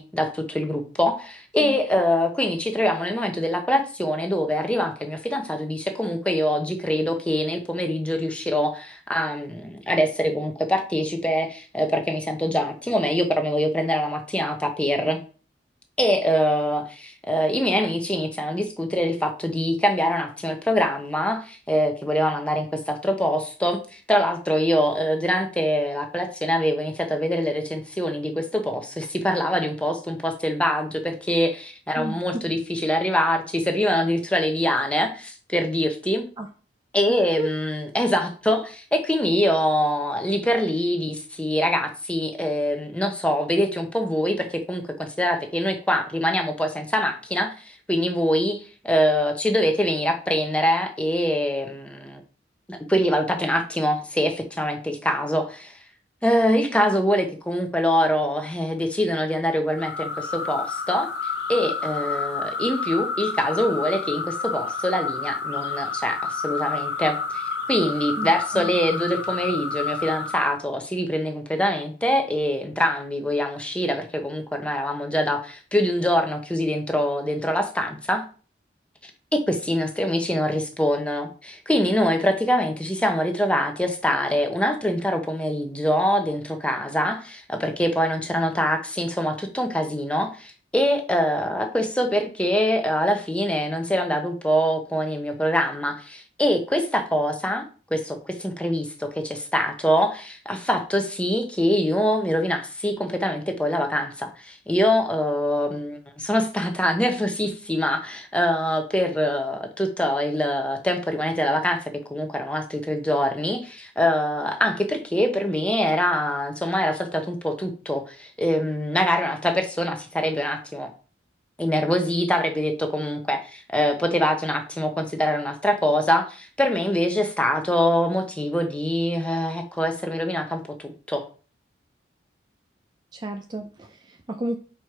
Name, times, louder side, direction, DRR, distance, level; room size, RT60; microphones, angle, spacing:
voice 1, 0.0-15.2 16.0-36.2 36.9-52.2 52.7-55.7 56.2-61.1 61.5-67.4 67.7-78.2 79.0-97.6 97.9-111.8 112.1-120.9 121.6-131.3, equal, 5° left, 4 dB, 0.8 m, -24 dB
voice 2, 32.0-32.4 36.4-36.5 37.4-37.5 68.2-68.7 133.1-134.6, right 1 dB, 25° right, 6 dB, 0.4 m, -31 dB
sound 1, 59.7-70.6, left 5 dB, 70° left, 0.9 m, -29 dB
4.8 x 4.4 x 4.5 m, 0.38 s
head